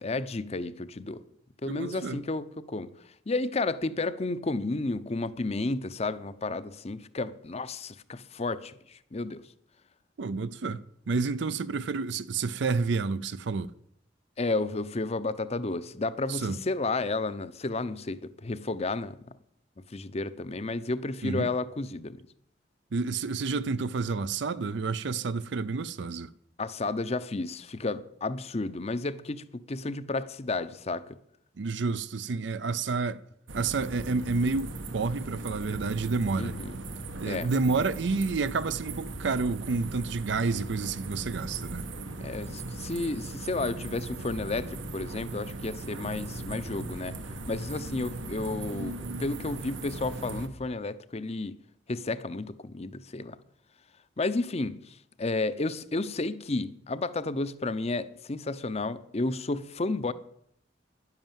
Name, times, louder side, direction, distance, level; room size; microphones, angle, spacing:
voice 1, 0.0-1.2 1.6-2.9 3.3-9.4 14.4-19.2 19.9-22.2 26.6-31.1 36.4-36.8 37.2-37.5 42.2-47.2 47.5-51.6 51.9-53.4 54.2-60.1, left 2 dB, 35° left, 0.7 m, -32 dB
voice 2, 1.7-2.2 10.2-13.7 16.3-16.6 21.2-21.5 22.9-26.3 31.6-33.2 33.5-36.6 37.2-41.9, right 4 dB, 65° right, 0.5 m, -29 dB
sound 1, 33.5-50.5, right 2 dB, 85° right, 1.3 m, -38 dB
10.5 x 10.5 x 7.5 m
head